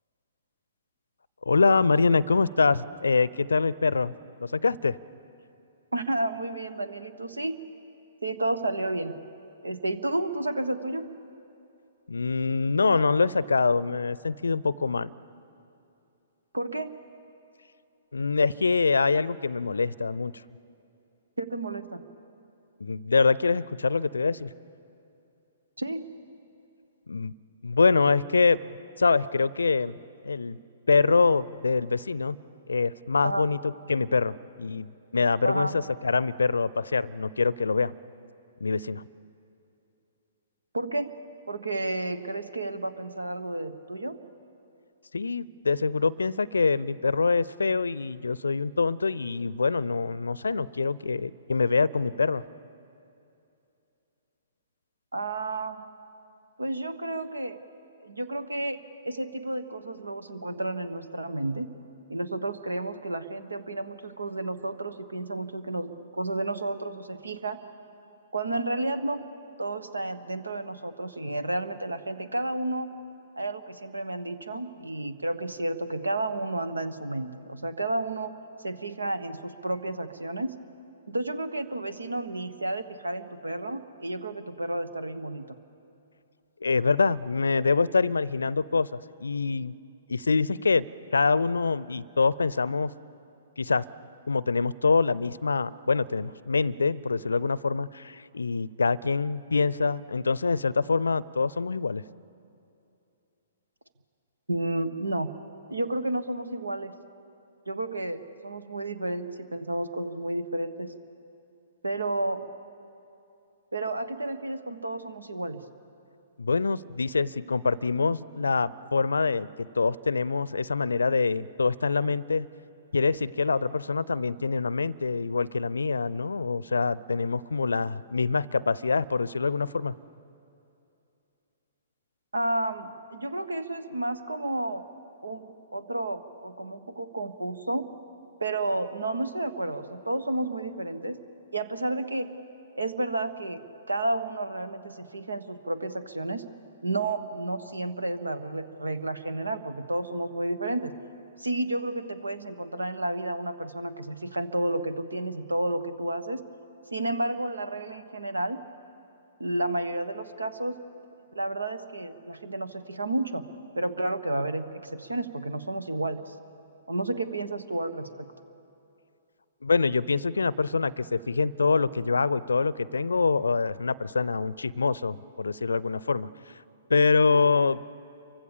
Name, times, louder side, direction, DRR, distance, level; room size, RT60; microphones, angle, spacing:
voice 1, 1.5-4.1 4.4-5.0 12.1-15.1 18.1-20.3 22.8-24.5 27.1-27.3 27.6-28.6 29.0-30.0 30.2-30.6 30.9-32.4 32.7-33.6 33.9-35.7 36.0-37.9 38.6-39.0 45.1-52.4 86.6-89.7 90.1-92.9 93.6-93.9 94.3-102.0 116.4-122.5 122.9-129.9 169.6-176.3 176.9-177.8, left 4 dB, 70° left, 21 dB, 0.6 m, -25 dB
voice 2, 5.9-7.6 8.2-9.2 9.6-11.1 16.5-16.9 21.4-22.0 25.8-26.0 33.2-33.5 35.4-35.7 40.7-41.1 41.5-44.2 55.1-55.9 56.6-57.6 58.0-58.8 59.0-61.7 62.1-67.6 68.3-69.2 69.6-72.9 73.4-78.4 78.6-80.5 81.1-85.5 104.5-105.3 105.7-106.9 107.7-110.9 111.8-112.5 113.7-115.6 132.3-134.8 135.2-137.9 138.4-141.2 141.5-142.3 142.7-146.4 146.8-150.9 151.4-156.4 156.9-158.6 159.4-160.8 161.3-163.5 163.7-166.3 166.9-168.3, right 2 dB, 80° right, 12 dB, 1.4 m, -31 dB
28.5 x 24.0 x 7.2 m, 2.7 s
figure-of-eight pair, 120°, 0 cm